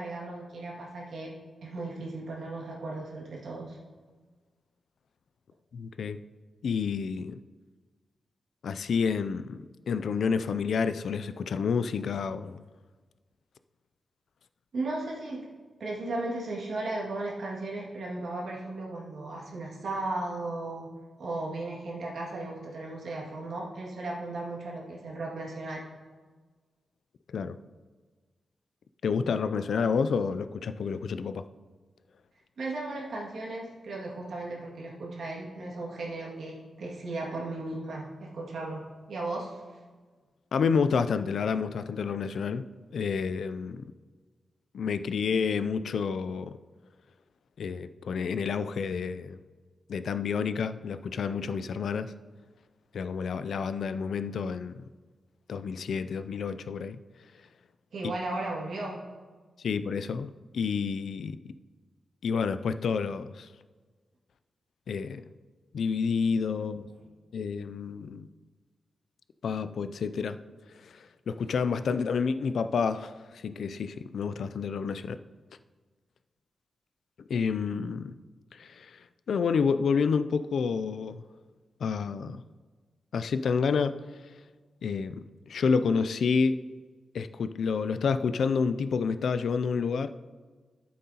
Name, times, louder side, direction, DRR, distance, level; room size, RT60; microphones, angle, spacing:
voice 1, 0.0-1.3 1.6-3.8 14.7-15.5 15.8-20.9 21.2-25.8 32.6-39.6 57.9-59.0, right 2 dB, 70° right, -3 dB, 2.0 m, -36 dB
voice 2, 5.7-6.2 6.6-7.4 8.6-12.6 27.3-27.6 29.0-31.4 40.5-42.7 42.9-43.9 44.7-46.6 47.6-49.4 49.9-52.1 52.9-54.8 55.5-57.0 59.6-61.4 62.2-63.5 64.9-65.2 65.7-66.8 67.3-68.3 69.4-70.4 70.8-75.2 77.3-78.1 78.5-81.2 81.8-82.4 83.1-84.0 84.8-86.6 87.1-90.1, left 5 dB, 70° left, 11 dB, 0.3 m, -29 dB
13.0 x 7.5 x 2.9 m, 1.4 s
wide cardioid pair, 155°, 0 cm